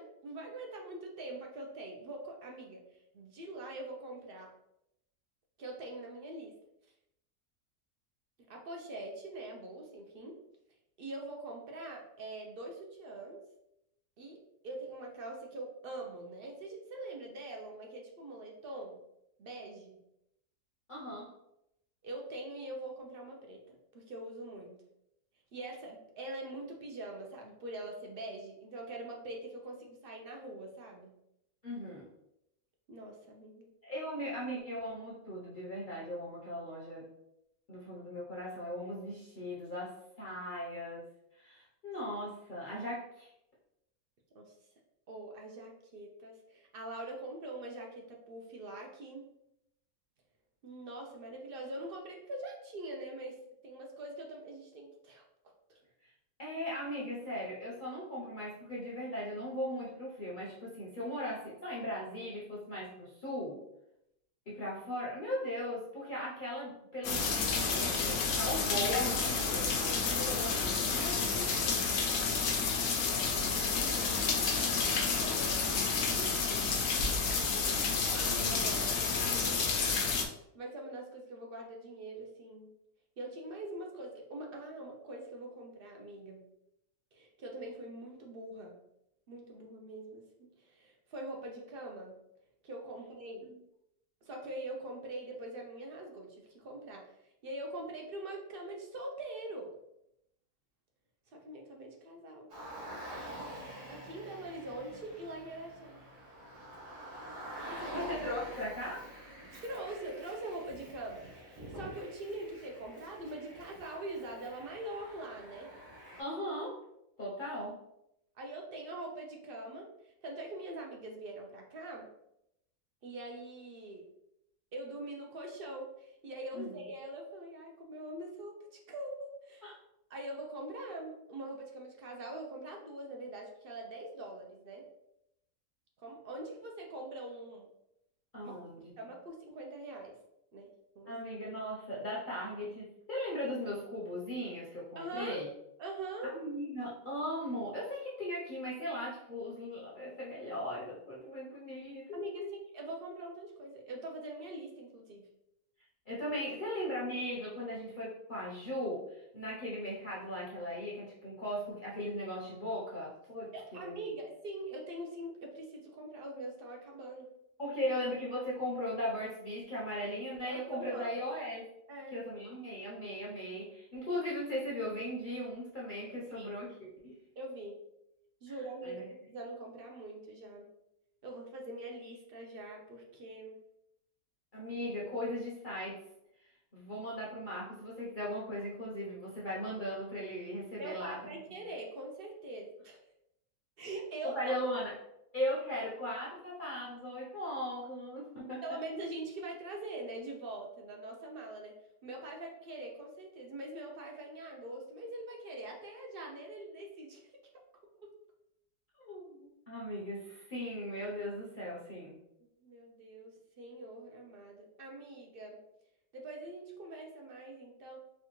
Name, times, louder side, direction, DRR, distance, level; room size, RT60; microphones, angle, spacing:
voice 1, 0.0-2.8 3.1-4.5 5.6-6.5 8.5-10.4 11.0-13.4 14.2-19.0 19.4-20.0 22.0-24.8 25.5-31.1 32.9-33.7 44.3-44.5 45.1-49.2 50.6-53.4 53.6-55.2 55.7-55.8 73.0-74.2 74.6-75.6 76.0-76.3 77.5-80.0 80.5-82.7 83.2-86.4 87.1-88.7 89.3-92.1 92.6-93.5 94.2-99.7 101.3-102.5 103.9-106.0 107.6-108.1 109.6-115.7 118.4-122.1 123.0-124.1 124.7-129.7 130.1-134.9 136.0-137.7 138.4-138.6 139.0-140.2 140.5-140.7 141.0-141.2 145.0-145.5 145.8-146.3 152.1-152.4 152.7-155.3 163.5-167.3 170.4-171.3 171.9-172.2 176.3-176.5 177.4-177.8 178.4-180.7 181.2-183.6 190.8-193.0 193.8-194.5 198.6-201.7 202.0-207.3 207.9-208.1 212.6-215.6 216.1-218.0, right 2 dB, 55° right, 1 dB, 0.6 m, -43 dB
voice 2, 20.9-21.3 31.6-32.1 33.8-37.1 37.7-41.0 41.3-43.3 56.4-63.6 64.5-71.8 76.1-76.4 77.2-78.9 93.5-93.6 107.9-109.0 116.2-116.8 117.2-117.8 126.5-126.8 129.6-129.7 138.3-138.9 141.1-145.5 146.2-152.5 156.1-163.5 163.8-164.1 167.6-171.6 172.1-177.1 178.5-178.6 178.8-179.0 184.5-186.0 186.7-191.3 194.2-194.9 195.3-198.6 209.0-212.2, equal, 45° left, -6 dB, 0.8 m, -38 dB
sound 1, 67.0-80.3, left 4 dB, 70° left, 0.9 m, -30 dB
Car, 102.5-116.2, right 1 dB, 90° right, 1.7 m, -47 dB
4.4 x 2.3 x 3.0 m, 0.80 s
omnidirectional pair, 1.6 m